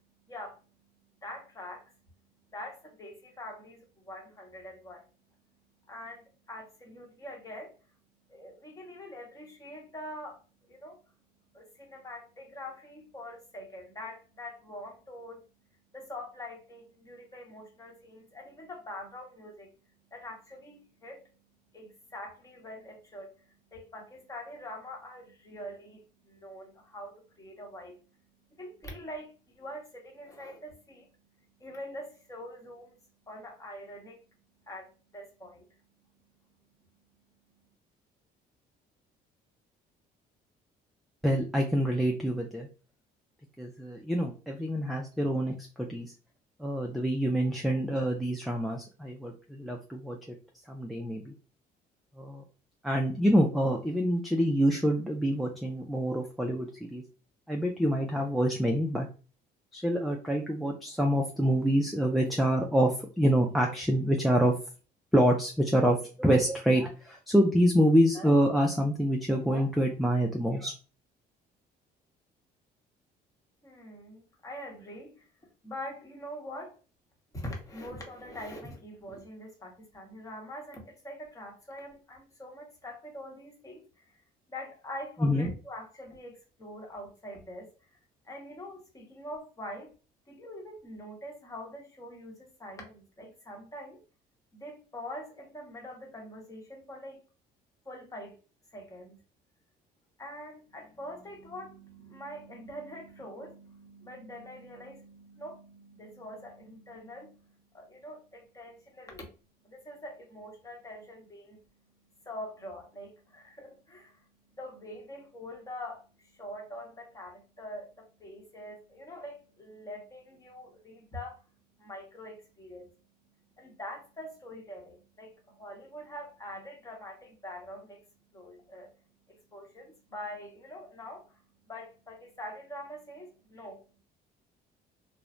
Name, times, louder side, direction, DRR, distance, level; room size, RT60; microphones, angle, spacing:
voice 1, 0.3-0.7 1.2-2.0 2.5-5.1 5.9-7.8 8.3-10.4 10.7-11.0 11.5-15.4 15.9-19.7 20.1-21.3 21.7-28.0 28.5-33.0 33.3-34.2 34.7-35.7 73.6-75.3 75.6-76.8 77.3-84.2 84.5-88.0 88.2-89.9 90.3-94.0 94.5-97.3 97.8-98.4 98.7-99.2 100.2-109.3 109.6-111.7 112.0-114.3 114.6-121.5 121.8-122.9 123.6-128.0 128.3-128.9 129.3-133.8, left 1 dB, 20° left, 0 dB, 1.0 m, -44 dB
voice 2, 41.2-42.7 43.6-46.1 46.6-50.2 50.7-51.3 52.2-52.4 52.8-57.0 57.5-59.1 59.7-64.5 65.1-70.7 85.2-85.5, equal, ahead, 1 dB, 0.3 m, -26 dB
3.0 x 2.1 x 2.4 m, 0.35 s
cardioid pair, 110°, 17 cm